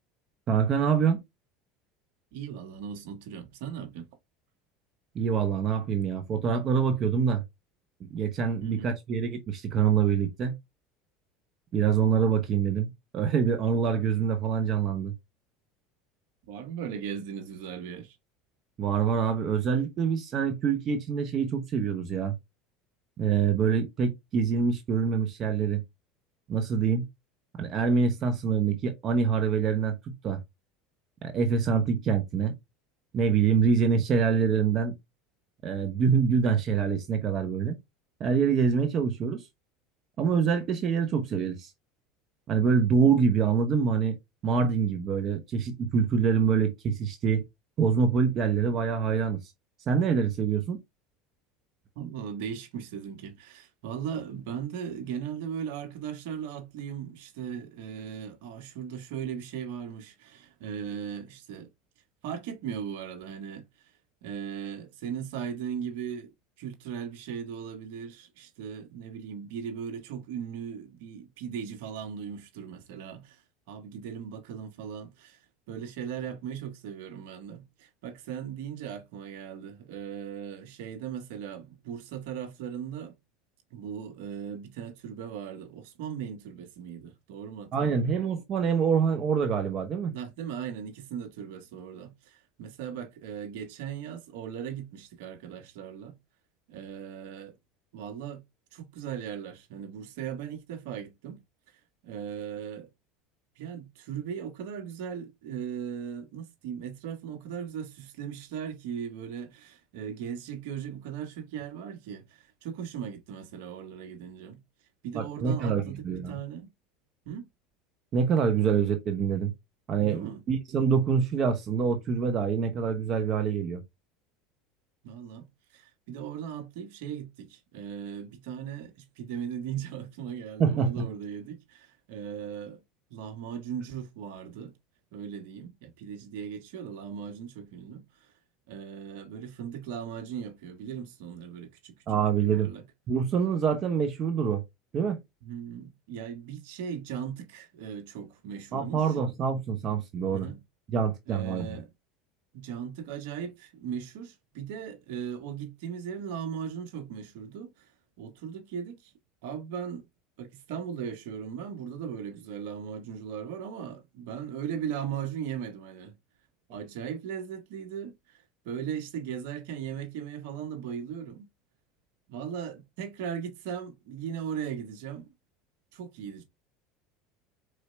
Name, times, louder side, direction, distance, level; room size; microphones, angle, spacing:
voice 1, 0.5-1.2 5.1-7.4 8.0-10.5 11.7-15.1 18.8-22.4 23.2-25.8 26.5-27.1 27.6-30.4 31.2-32.5 33.1-34.9 35.6-37.8 38.2-39.5 40.2-41.7 42.5-44.2 44.4-47.4 47.8-49.5 49.9-50.8 87.7-90.1 115.1-116.4 118.1-119.5 119.9-123.8 130.6-131.1 142.1-142.7 143.1-144.6 144.9-145.2 148.7-150.5 150.9-151.7, right 6 dB, 45° right, 0.8 m, -25 dB
voice 2, 2.3-4.0 8.6-8.9 16.5-18.2 51.9-61.7 62.2-63.9 64.2-66.3 66.6-75.4 75.7-83.1 83.7-88.1 90.1-96.2 96.7-97.6 97.9-98.4 98.7-101.4 102.0-102.9 103.6-114.6 115.0-116.7 117.2-117.5 119.9-120.4 125.0-132.8 133.1-134.7 135.1-138.3 138.7-142.2 142.4-142.8 145.4-149.2 150.3-150.6 151.3-151.9 152.5-157.9 158.2-159.1 159.4-160.0 160.4-166.2 166.7-171.5 172.3-175.3 175.9-176.4, right 8 dB, 70° right, 1.3 m, -38 dB
4.7 x 4.3 x 2.2 m
hypercardioid pair, 85°, 0 cm